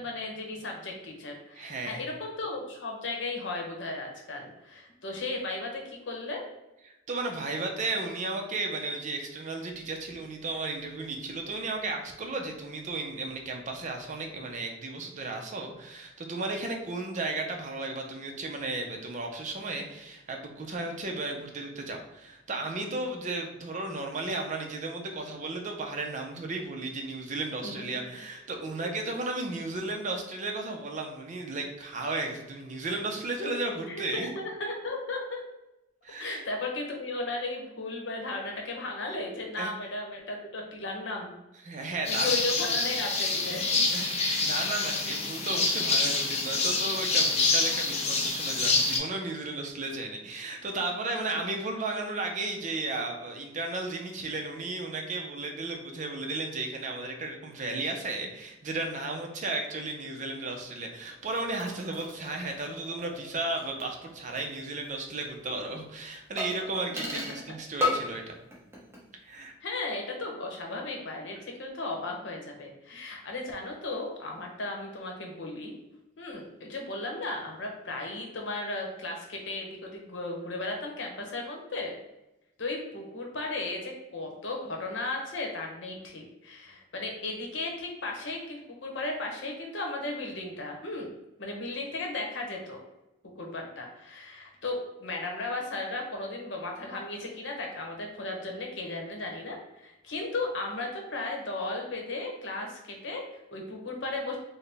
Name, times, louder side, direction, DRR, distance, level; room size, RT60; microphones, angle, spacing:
voice 1, 0.0-6.4 27.6-28.1 28.8-28.9 33.4-33.5 33.9-35.4 36.2-41.4 42.1-44.1 51.1-51.5 66.9-67.5 69.6-75.7 76.2-81.9 82.6-91.1 91.4-92.8 93.4-104.4, left 2 dB, 75° left, 1 dB, 0.9 m, -35 dB
voice 2, 1.5-2.1 6.8-34.4 36.0-36.4 39.6-39.7 41.6-42.3 43.9-68.3 69.2-69.5, right 2 dB, 40° right, 3 dB, 0.6 m, -34 dB
sound 1, 42.0-49.0, left 3 dB, 35° left, 0.6 m, -27 dB
sound 2, 61.2-64.6 64.8-64.9 66.4-67.5 67.8-68.2 68.5-69.1 69.3-69.4, left 2 dB, 15° right, 0.9 m, -36 dB
4.2 x 2.1 x 3.4 m, 0.98 s
head